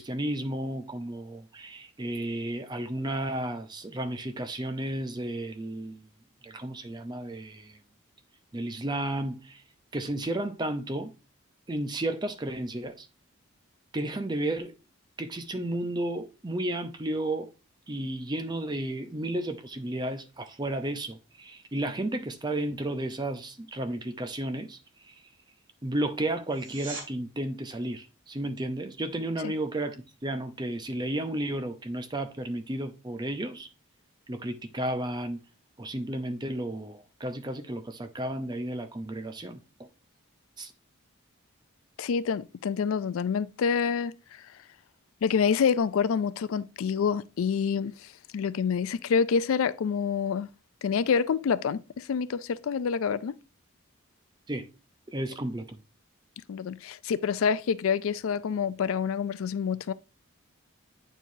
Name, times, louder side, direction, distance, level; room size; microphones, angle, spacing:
voice 1, 0.0-6.1 6.4-7.7 8.5-9.6 9.9-11.1 11.7-13.1 13.9-14.8 15.2-17.5 17.9-24.8 25.1-25.2 25.8-33.7 34.3-35.4 35.8-39.9 40.6-40.7 54.5-54.7 55.1-55.8, right 1 dB, 20° right, 0.6 m, -33 dB
sound 1, 26.5-27.1 38.4-38.5, right 3 dB, 65° right, 2.4 m, -40 dB
voice 2, 42.0-44.1 45.2-47.9 48.3-50.5 50.8-53.3 56.5-59.9, left 6 dB, 80° left, 0.4 m, -27 dB
8.8 x 4.6 x 2.6 m
head